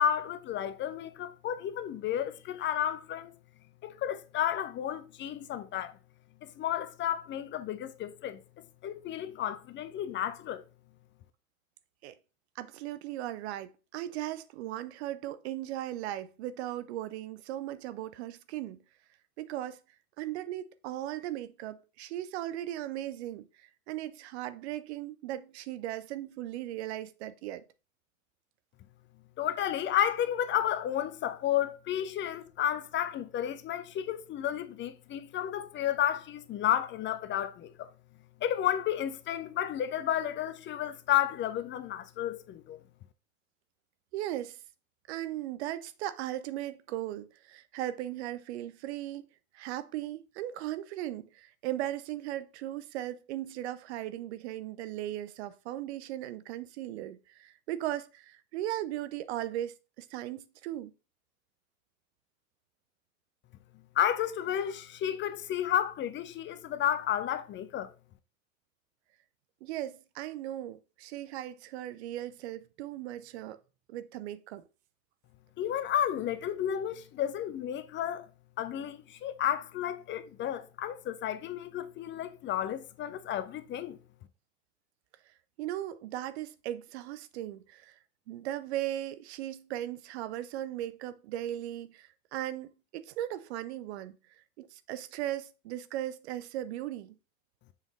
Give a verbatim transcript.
out with lighter makeup or even bare skin around friends, it could start a whole chain sometime. A small step make the biggest difference. It's in feeling confidently natural. Eh, Absolutely, you are right. I just want her to enjoy life without worrying so much about her skin. Because underneath all the makeup, she's already amazing. And it's heartbreaking that she doesn't fully realize that yet. Totally, I think with our own support, patience, constant encouragement, she can slowly break free from the fear that she is not enough without makeup. It won't be instant, but little by little, she will start loving her natural skin tone. Yes, and that's the ultimate goal, helping her feel free, happy, and confident, embarrassing her true self instead of hiding behind the layers of foundation and concealer. Because real beauty always shines through. I just wish she could see how pretty she is without all that makeup. Yes, I know she hides her real self too much uh, with the makeup. Even a little blemish doesn't make her ugly. She acts like it does, and society make her feel like flawless skin is everything. You know, that is exhausting. The way she spends hours on makeup daily, and it's not a funny one. It's a stress disguised as a beauty.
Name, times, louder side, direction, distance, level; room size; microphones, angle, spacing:
voice 1, 0.0-3.3 3.8-6.0 6.4-8.4 8.8-10.6 29.4-37.9 38.4-42.8 63.9-67.9 75.6-78.3 78.6-84.0, left 10 dB, 25° left, 0.7 m, -32 dB
voice 2, 12.6-18.8 19.4-19.8 20.2-27.6 44.1-44.6 45.1-49.3 49.5-60.9 69.6-73.6 73.9-74.6 85.6-88.0 88.3-94.1 94.6-97.1, right 13 dB, 50° right, 0.6 m, -37 dB
7.1 x 5.5 x 3.2 m
figure-of-eight pair, 85°, 42 cm